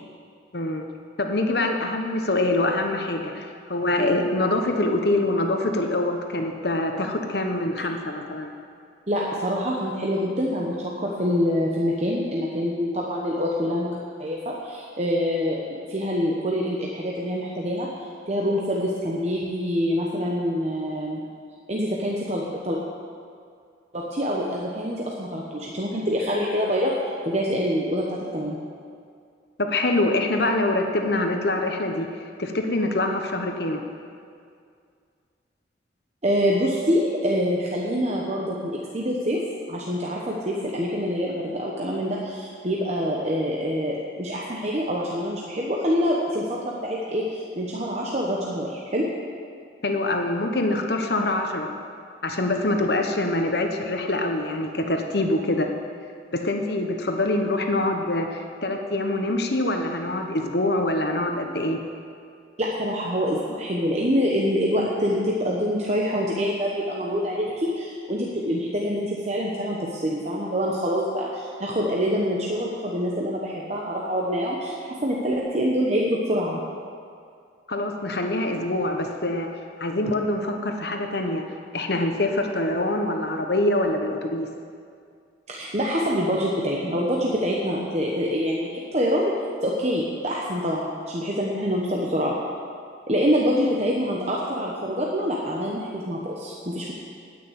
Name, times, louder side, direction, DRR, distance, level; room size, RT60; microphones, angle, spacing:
voice 1, 0.5-0.9 1.2-8.5 29.6-32.1 32.4-33.8 49.8-51.7 52.2-55.7 56.3-61.8 77.7-79.5 79.8-81.4 81.7-84.5, left 2 dB, 55° left, 4 dB, 1.1 m, -25 dB
voice 2, 9.1-13.9 14.2-17.9 18.3-21.2 21.7-22.8 23.9-26.9 27.2-28.6 36.2-39.4 39.7-49.1 62.6-74.7 75.0-76.6 85.5-89.3 89.6-92.3 93.1-96.9, equal, 35° right, -3 dB, 1.0 m, -25 dB
9.7 x 9.1 x 8.1 m, 2.3 s
head